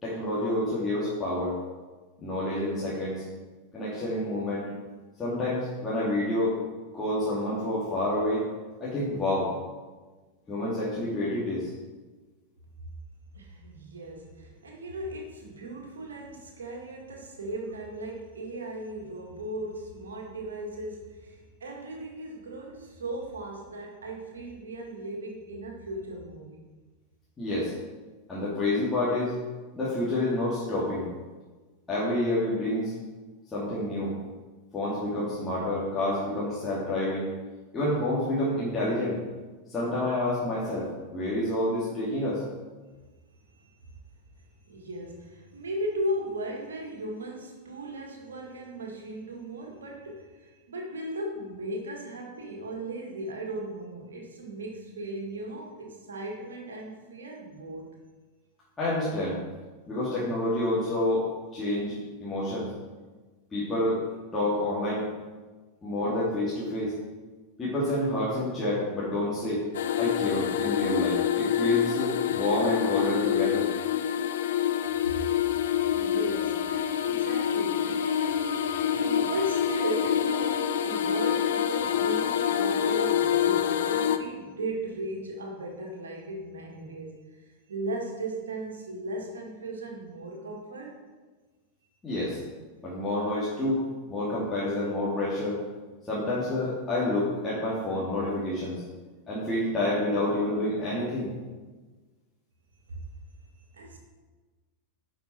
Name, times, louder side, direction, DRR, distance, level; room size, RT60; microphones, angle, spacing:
voice 1, 0.0-1.6 2.2-3.2 3.7-4.7 5.2-6.6 6.9-8.5 8.8-9.5 10.5-11.7 27.4-27.7 28.3-29.3 29.8-31.1 31.9-32.9 33.5-34.2 34.7-37.3 37.7-39.2 39.7-42.4 58.8-59.4 59.9-61.3 61.5-62.7 63.5-64.0 64.3-65.1 65.8-66.9 67.6-69.6 70.0-73.7 92.0-92.4 92.8-95.6 96.1-98.8 99.3-101.3, left 1 dB, 15° left, -9 dB, 2.5 m, -28 dB
voice 2, 13.3-26.6 43.6-43.8 44.7-58.0 75.1-75.2 75.9-87.4 87.7-91.0 102.9-103.0 103.7-104.0, right 1 dB, 65° right, 1 dB, 1.9 m, -37 dB
sound 1, 69.7-84.2, left 9 dB, 60° left, 0.6 m, -26 dB
10.5 x 5.5 x 4.4 m, 1.3 s
figure-of-eight pair, 90°, 0 cm